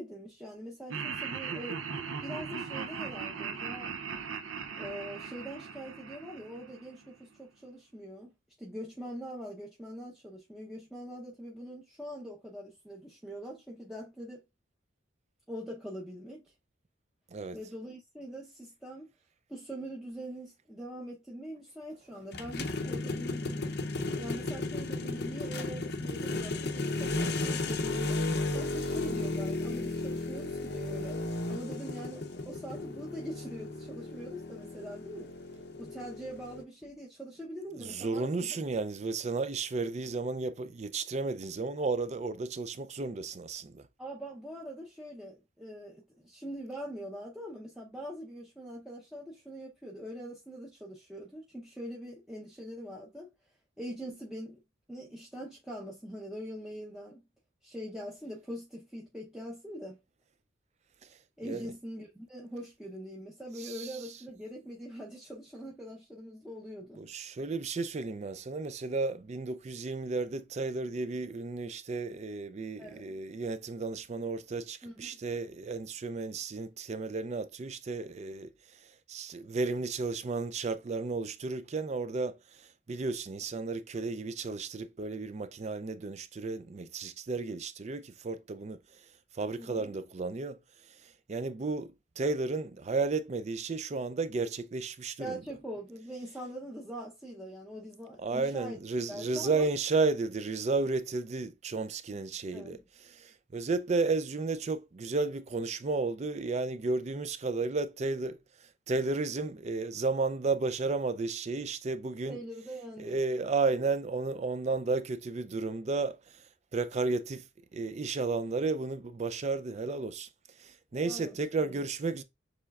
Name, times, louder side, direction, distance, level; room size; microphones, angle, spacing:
voice 1, 0.0-1.8 2.2-3.9 4.7-8.3 8.6-14.4 15.5-16.5 17.5-19.1 19.5-23.7 24.2-35.3 35.8-38.6 44.0-53.3 53.8-54.6 54.9-57.2 57.6-60.0 61.4-67.0 72.8-73.1 74.8-75.2 89.6-90.0 95.2-98.8 99.1-99.7 102.5-102.8 112.3-113.1 120.9-121.4 121.6-121.7, equal, 5° right, 0.7 m, -43 dB
Laughter, 0.9-7.1, right 6 dB, 85° right, 0.6 m, -39 dB
sound 1, 22.3-36.6, left 2 dB, 55° left, 0.6 m, -34 dB
voice 2, 37.8-43.8 61.4-61.7 63.6-64.0 67.0-78.5 78.8-88.8 89.3-90.6 91.0-91.9 92.2-95.4 98.2-102.8 103.1-112.4 113.0-116.5 116.7-117.5 117.7-120.3 120.6-122.2, right 3 dB, 35° right, 0.4 m, -33 dB
7.0 x 3.2 x 2.3 m
head